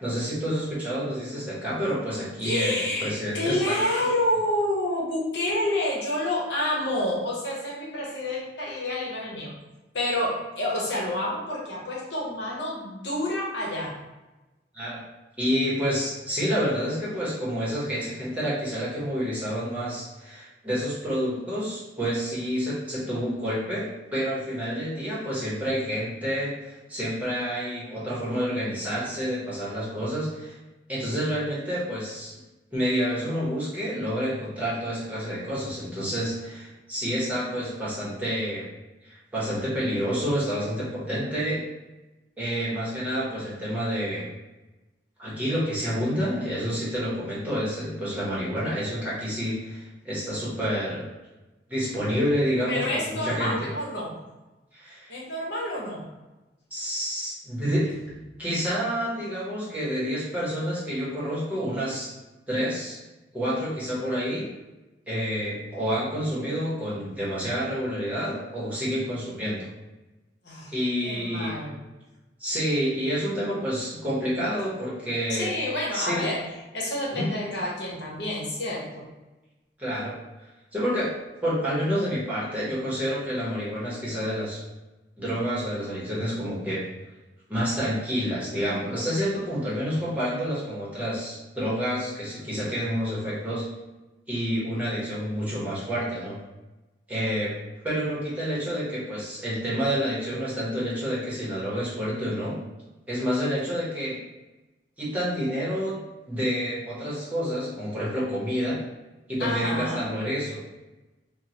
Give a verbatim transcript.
No sé si tú has escuchado las listas de acá, pero pues aquí el presidente está. Claro, Bukele, yo lo amo. O sea, ese es mi presidente ideal y no es el mío. Pero, eh, o sea, lo amo porque ha puesto mano dura allá. Ah, y pues sí, la verdad es que pues como esa, esa gente era quizá la que movilizaban más de esos productos, pues sí se, se tuvo un golpe, pero al final del día pues siempre hay gente, siempre hay otra forma de organizarse, de pasar las cosas. Entonces realmente pues media vez uno busque, logra encontrar toda esa clase de cosas. Entonces sí está pues bastante, bastante peligroso, está bastante potente. Eh, más que nada pues el tema de aquí lo que sí abunda, eso sí te lo comento, es eh, pues la marihuana. Eso aquí sí está súper disponible, Pero digamos, pues ¿es mucha normal gente. o no? ¿Es normal o no? S- de- Quizá digamos que de diez personas que yo conozco, unas tres cuatro quizá por ahí, eh, o han consumido con demasiada regularidad o siguen consumiendo. Ay, qué Y mal. sí, y es un tema pues complicado porque Sí, bueno, a sí. ver, eso depende de cada quien también, ¿cierto? Claro. Sí, porque por- al menos de mi parte, yo considero que la marihuana es quizá de las drogas o de las adicciones como que más tranquilas, digamos, hasta cierto punto, al menos comparándolas con otras drogas que sí, quizá tienen unos efectos y una adicción mucho más fuerte, ¿no? Eh, pero no quita el hecho de que, pues, el tema de la adicción no es tanto el hecho de que si la droga es fuerte o no, es más el hecho de que quitan dinero de otras cosas, como por ejemplo comida, y prefieren Ajá. gastarlo en eso.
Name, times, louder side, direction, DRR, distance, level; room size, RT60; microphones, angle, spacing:
voice 1, 0.0-3.8 14.7-15.0 15.4-30.6 30.9-32.3 32.7-38.7 39.0-41.6 42.4-44.3 45.2-51.1 51.7-53.5 54.7-55.1 56.7-57.9 58.4-62.1 62.5-63.0 63.3-64.5 65.1-69.7 70.7-71.5 72.4-75.5 75.9-76.3 77.1-77.3 79.8-80.1 80.7-81.1 81.4-84.6 85.2-86.8 87.5-93.7 94.3-96.4 97.1-97.5 97.8-102.6 103.1-104.2 105.0-106.0 106.3-108.8 109.3-110.6, equal, 10° right, -8 dB, 1.2 m, -28 dB
voice 2, 2.4-9.5 9.9-14.0 52.7-54.2 55.1-56.1 70.4-70.7 71.0-71.8 75.3-79.1 109.4-110.1, left 1 dB, 80° left, -4 dB, 1.0 m, -28 dB
3.7 x 2.4 x 2.9 m, 1.1 s
head